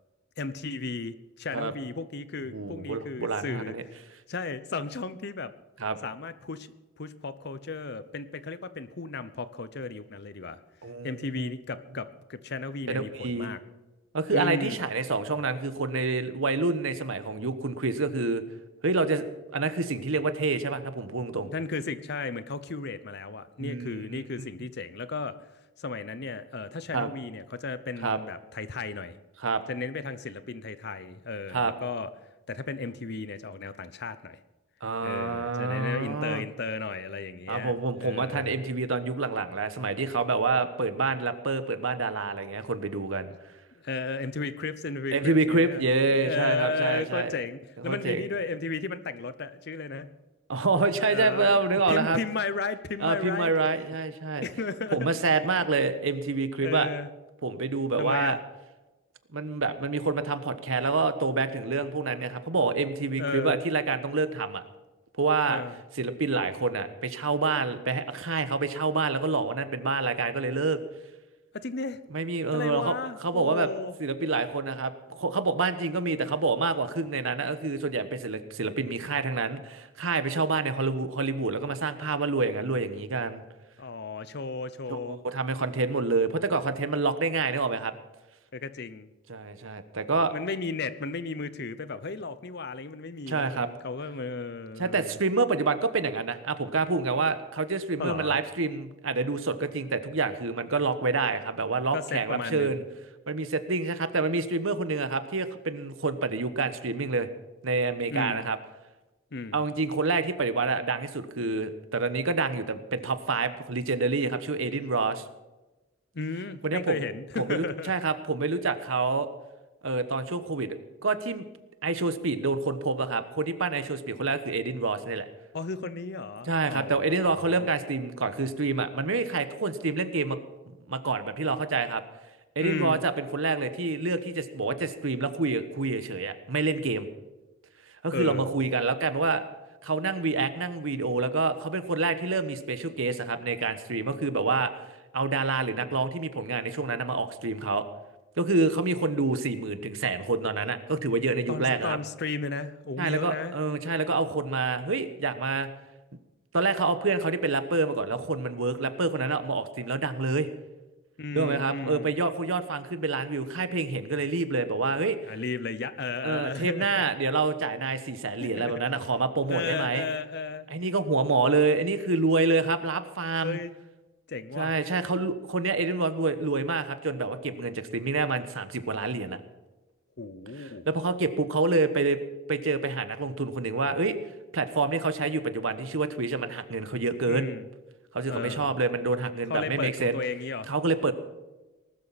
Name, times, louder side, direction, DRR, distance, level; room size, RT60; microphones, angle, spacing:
voice 1, 0.4-3.8 4.3-5.5 6.0-10.6 11.0-13.6 14.3-14.8 21.3-25.4 25.8-29.2 29.7-32.1 32.5-34.4 35.0-38.6 43.8-45.8 46.1-50.1 51.0-53.5 54.4-55.1 55.6-55.7 56.6-57.1 58.0-58.4 63.2-63.6 65.5-65.8 71.5-72.0 72.5-74.0 83.8-85.2 88.5-89.1 90.3-95.2 98.0-98.4 101.9-102.8 108.1-108.5 109.3-109.6 116.1-117.9 125.5-127.7 132.6-133.0 138.1-138.4 151.5-153.6 161.2-162.1 165.3-167.0 168.4-168.8 169.5-170.7 173.4-173.7 174.3-174.7 180.2-180.9 187.3-187.7 188.3-188.7 189.5-190.7, left 4 dB, 55° left, 14 dB, 0.8 m, -34 dB
voice 2, 2.5-3.8 5.8-6.0 10.8-11.1 11.4-11.5 12.9-13.5 14.1-18.4 18.8-19.3 19.5-21.5 23.6-24.2 26.9-27.1 28.0-28.2 29.4-29.6 31.5-31.7 34.8-36.4 37.5-43.3 45.1-47.4 47.8-48.2 50.5-52.2 53.0-54.4 54.9-56.9 57.4-58.4 59.3-64.6 65.2-65.6 66.0-70.8 72.1-72.9 73.2-73.7 74.0-83.4 84.9-87.9 89.3-90.3 93.3-93.7 94.8-102.8 103.3-107.3 107.6-108.6 109.5-115.2 116.6-117.0 117.4-119.3 119.8-120.7 121.0-121.4 121.8-125.3 126.5-130.4 130.9-132.0 132.6-137.1 138.0-139.4 139.8-144.7 145.1-147.8 148.4-152.0 153.0-155.7 156.5-160.5 161.3-165.2 166.2-170.1 170.7-173.6 174.6-179.4 180.6-182.2 182.5-184.2 184.5-187.5 188.1-190.2 190.7-191.1, right 3 dB, 85° right, 11 dB, 1.2 m, -27 dB
19.5 x 13.0 x 4.2 m, 1.1 s
head